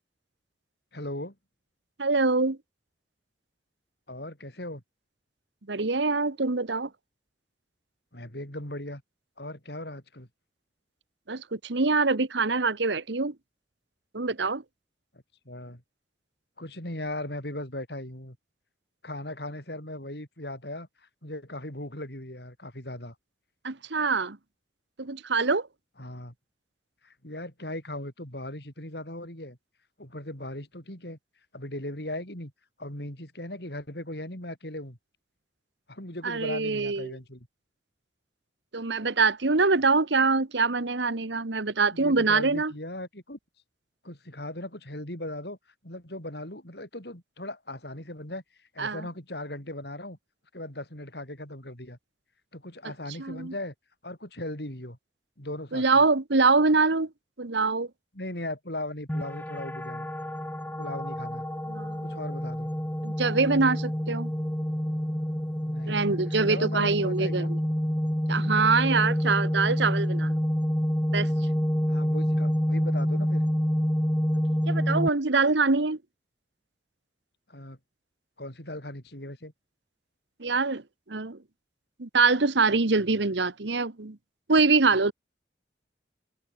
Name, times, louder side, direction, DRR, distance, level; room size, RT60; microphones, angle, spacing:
voice 1, 0.9-1.3 4.1-4.8 8.1-9.0 9.4-10.3 15.1-15.8 16.6-18.4 19.0-20.9 21.2-23.1 26.0-26.3 27.0-29.6 30.0-31.2 31.5-32.5 32.8-35.0 35.9-37.5 41.9-43.4 44.0-45.6 45.8-48.4 48.7-50.2 50.5-52.0 52.5-53.7 54.0-55.0 55.4-56.0 58.1-60.1 60.8-61.5 62.0-62.7 65.6-66.2 66.5-67.5 71.9-73.5 77.5-77.8 78.4-79.5, left 1 dB, 65° left, 6.0 m, -38 dB
voice 2, 2.0-2.6 5.7-6.9 11.3-13.3 14.1-14.6 23.6-24.4 25.0-25.7 36.2-37.1 38.7-42.7 48.8-49.1 53.2-53.5 55.7-57.1 57.4-57.9 61.7-62.1 63.0-64.3 65.9-67.5 68.3-70.3 71.1-71.3 74.7-76.0 80.4-80.8 81.1-81.4 82.0-84.2 84.5-85.1, right 4 dB, 75° right, 1.2 m, -24 dB
sound 1, 59.1-75.1, equal, 10° left, 1.6 m, -28 dB
open air
head